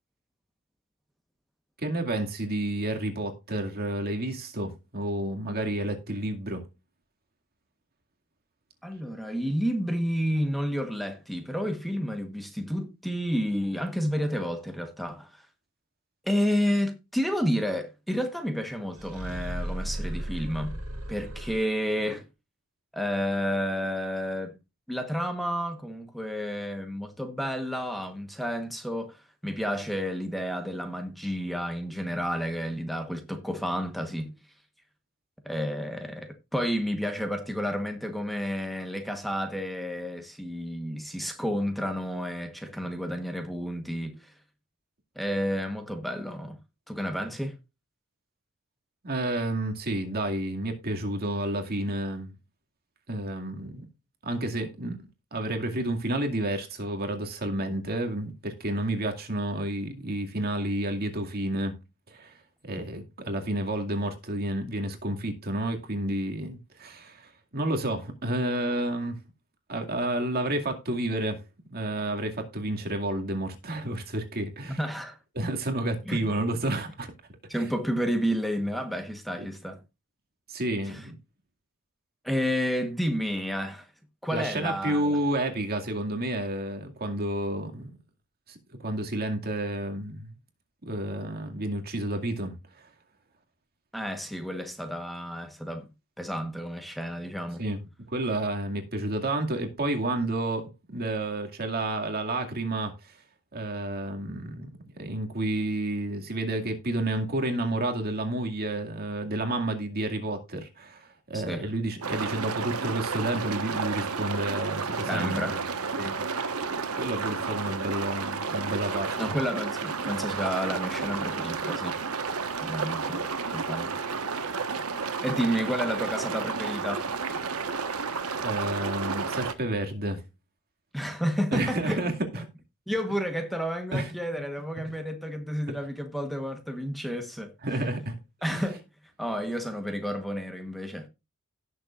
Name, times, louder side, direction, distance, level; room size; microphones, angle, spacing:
voice 1, 1.8-6.6 49.0-52.3 53.1-53.9 54.2-61.7 62.1-62.3 62.6-69.2 69.7-71.4 71.7-74.8 75.4-77.1 80.5-81.2 84.3-87.9 88.5-88.6 88.8-90.3 90.8-92.9 97.6-97.8 98.1-103.1 103.5-104.7 105.0-115.6 116.0-116.2 117.0-119.1 128.4-130.2 131.5-132.5 133.9-134.1 137.6-138.2 138.5-138.6, right 1 dB, 45° right, 2.2 m, -30 dB
voice 2, 8.8-15.5 16.2-20.8 21.1-22.2 22.9-24.5 24.9-34.3 35.4-44.3 45.1-46.6 46.9-47.6 74.7-75.2 76.1-76.2 77.5-79.8 80.9-81.0 82.2-83.9 84.2-85.2 93.9-95.9 96.2-97.6 111.3-111.7 115.1-115.6 119.2-122.0 122.6-123.2 123.5-123.9 125.2-127.1 130.9-132.0 132.9-137.5 138.4-138.8 139.2-141.1, equal, ahead, 1.1 m, -30 dB
sound 1, 19.0-22.0, right 1 dB, 75° right, 2.3 m, -35 dB
sound 2, 112.0-129.5, right 5 dB, 90° right, 1.3 m, -31 dB
17.0 x 6.7 x 2.5 m
head